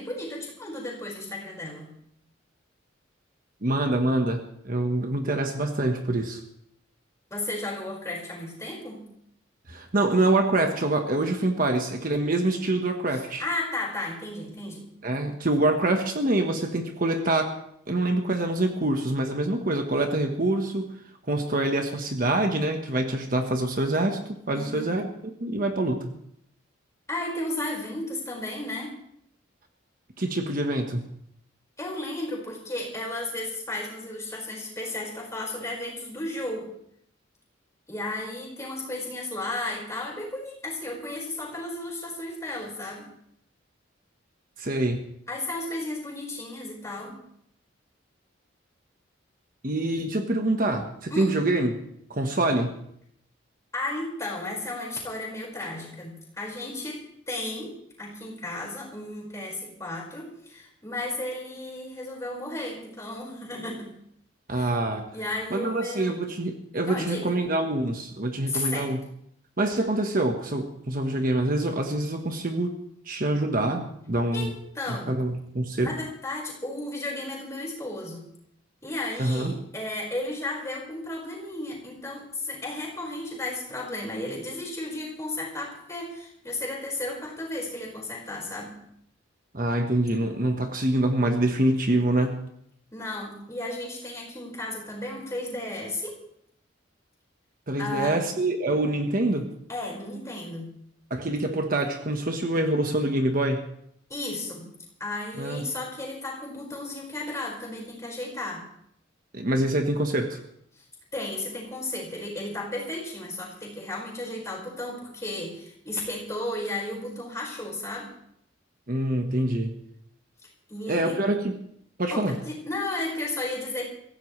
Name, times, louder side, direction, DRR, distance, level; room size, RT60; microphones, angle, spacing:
voice 1, 0.0-1.9 7.3-9.0 13.1-14.8 24.5-24.9 27.1-28.9 31.8-36.7 37.9-43.1 45.3-47.2 51.1-51.3 53.7-63.9 64.5-64.7 65.1-66.2 66.9-67.3 68.5-68.9 74.3-75.1 75.8-78.2 78.8-88.7 92.9-96.2 97.8-98.2 99.7-100.7 104.1-104.7 105.0-108.6 110.8-110.9 111.1-118.1 120.7-121.2 122.1-123.8, left 2 dB, 15° left, -2 dB, 5.3 m, -34 dB
voice 2, 3.6-6.4 9.7-13.4 15.0-17.5 17.9-20.9 21.3-26.1 30.2-31.0 44.6-45.0 49.6-51.8 52.1-52.7 64.5-65.1 65.5-69.0 69.6-72.8 73.1-74.5 74.9-75.9 79.2-79.5 89.5-92.4 97.7-99.5 101.1-103.6 105.4-105.7 109.3-110.4 118.9-119.8 120.9-121.6 122.0-122.4, right 1 dB, 45° right, 4 dB, 1.3 m, -25 dB
23.5 x 15.5 x 3.3 m, 0.70 s
head